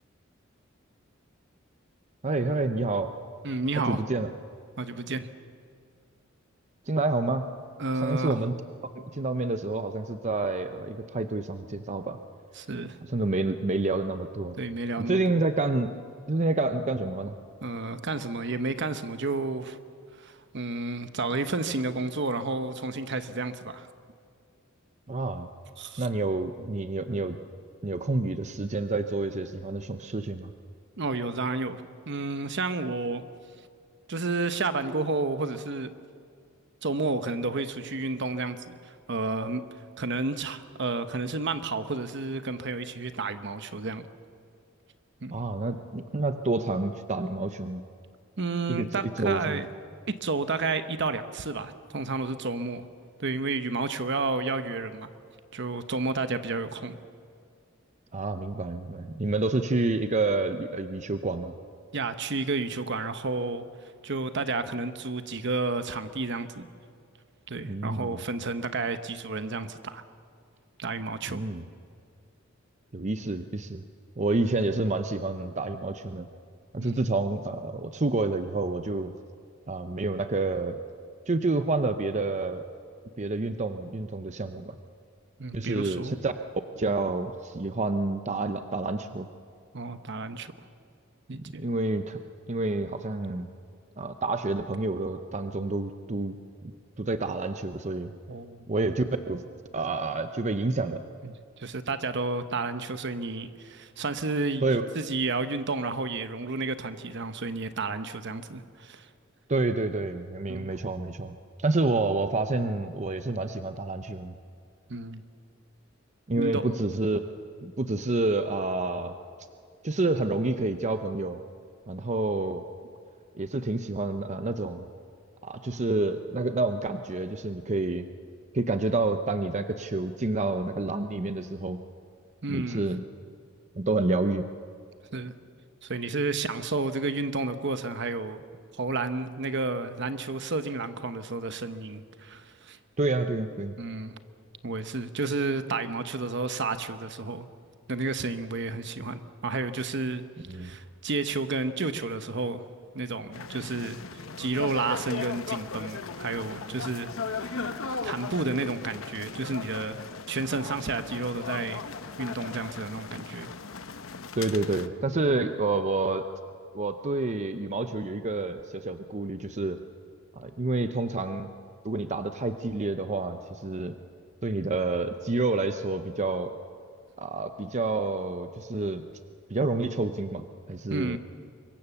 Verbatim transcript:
嗨嗨，你好，嗯，你好久不见好，了，好久不见。近来好吗？上一次我们呃，见到面的时候，好像是在呃一个派对上见到吧，是，好像都没没聊的那么多。对，没聊你最那么多。近在干，最近在干干什么呢？呃，干什么也没干什么，就嗯找了一份新的工作，然后重新开始这样子吧。啊，那你有你你有你有你有空余的时间在做一些喜欢的事事情吗？哦，有，当然有。嗯，像我就是下班过后，或者是周末，我可能都会出去运动这样子。呃，可能长呃可能是慢跑，或者是跟朋友一起去打羽毛球这样。啊，那那多常去打羽毛球呢？一个嗯，大一周是吗？概一周大概一到两次吧，通常都是周末。对，因为羽毛球要要约人嘛，就周末大家比较有空。啊，明白明白。你们都是去一个羽呃羽球馆吗？呀，去一个羽球馆，然后就大家可能租几个场地这样子，对，然后嗯分成大概几组人这样子打打羽毛球。嗯。有意思，有意思。我以前也是蛮喜欢打羽毛球的，但是自从呃我出国了以后，我就啊、没有那个，就就换了别的别的运动运动的项目吧。嗯，就比如说是现在我比较喜欢打篮打篮球，哦，打篮球，理解。因为他因为好像啊、大学的朋友的当中都都都在打篮球，所以我也就被啊、就被影响了。就是大家都打篮球，所以你算是所以自己也要运动，然后也融入那个团体这样，所以你也打篮球这样子。对对对，没没错没错。但是我我发现我也是蛮喜欢打篮球的，嗯，运动，因为不只是不只是啊、就是很容易可以交朋友，然后也是挺喜欢呃那种啊、就是那个那种感觉，就是你可以可以感觉到，当你那个球进到那个篮里面的时候，你是嗯，都很疗愈。是，所以你是享受这个运动的过程，还有投篮那个篮球射进篮筐的时候的声音。对呀、对呀、对呀。我也是，就是打羽毛球的时候杀球的时候的那个声音，我也很喜欢。然后还有就是嗯。接球跟救球的时候那种就是肌肉拉伸跟紧绷，还有就是弹步的那种感觉，就是你的全身上下肌肉都在运动这样子的那种感觉。对对对，但是我我我对羽毛球有一个小小的顾虑，就是啊、因为通常如果你打得太激烈的话，其实对你的肌肉来说比较啊、比较就是比较容易抽筋嘛，还是嗯，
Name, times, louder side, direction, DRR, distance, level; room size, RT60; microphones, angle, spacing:
voice 1, 2.2-3.1 3.7-4.3 6.9-7.4 8.0-8.5 9.0-12.2 13.1-14.6 15.0-15.9 16.3-17.3 25.1-25.5 26.0-27.4 27.8-30.5 45.3-47.8 48.7-49.6 58.1-61.5 67.6-68.2 71.3-71.7 72.9-73.8 74.2-76.3 76.7-79.1 79.7-80.8 81.3-82.6 83.2-84.7 85.5-86.3 86.8-89.3 91.6-92.2 92.5-93.5 94.0-96.4 97.0-98.1 98.7-99.4 99.7-101.0 104.6-104.8 109.5-114.3 116.3-117.2 117.6-119.2 119.8-121.4 121.9-122.6 123.4-124.9 125.4-128.1 128.5-131.8 132.5-133.0 133.8-134.5 143.0-143.8 150.5-150.8 164.3-166.2 166.7-169.8 170.4-171.5 171.8-173.9 174.4-176.5 177.2-179.1 179.5-181.2, right 2 dB, 35° right, 9 dB, 0.7 m, -28 dB
voice 2, 3.4-4.0 4.8-5.3 7.8-8.4 12.6-13.0 14.6-15.4 17.6-19.8 20.2-23.9 25.8-26.1 31.0-33.2 34.1-35.9 36.8-39.6 40.0-44.1 45.2-45.4 48.4-49.7 50.1-52.8 53.2-55.1 55.5-56.9 61.9-63.6 64.0-66.7 67.5-70.0 70.8-71.4 76.8-77.1 85.4-86.1 89.7-90.5 91.3-91.6 98.3-98.7 101.2-109.1 110.5-110.7 114.9-115.2 116.4-116.8 132.4-132.8 135.1-135.3 135.8-138.4 138.8-142.8 143.8-144.1 144.6-147.5 147.9-150.2 150.5-152.6 152.9-157.7 158.0-160.0 160.3-161.8 162.2-163.5 180.9-181.2, right 3 dB, 60° right, 11 dB, 1.0 m, -31 dB
sound 1, 153.3-164.9, left 5 dB, 85° left, 0.9 m, -37 dB
25.0 x 22.5 x 7.1 m, 2.3 s
head